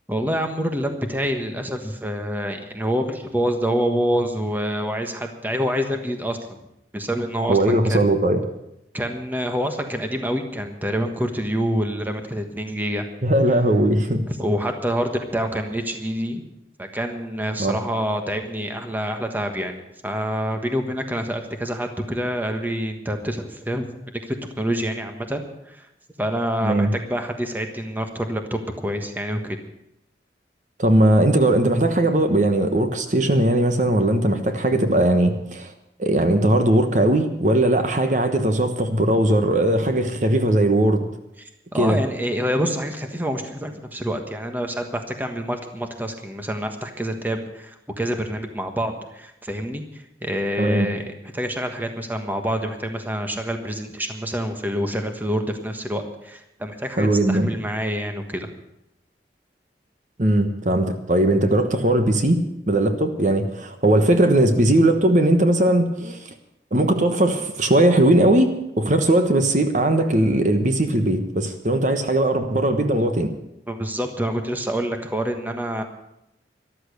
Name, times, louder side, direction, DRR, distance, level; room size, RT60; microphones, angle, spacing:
voice 1, 0.1-6.4 6.9-8.1 8.9-13.0 14.3-16.4 16.8-23.9 24.2-25.9 26.2-29.6 41.7-58.5 73.7-75.8, equal, 10° right, 5 dB, 1.3 m, -27 dB
voice 2, 7.5-8.4 13.2-14.2 17.6-17.8 26.6-26.9 30.8-35.7 36.0-41.1 41.7-42.0 50.6-50.9 57.0-57.5 60.2-62.4 62.7-66.3 66.7-73.3, right 1 dB, 45° right, 7 dB, 1.2 m, -19 dB
13.5 x 12.5 x 6.7 m, 0.85 s
head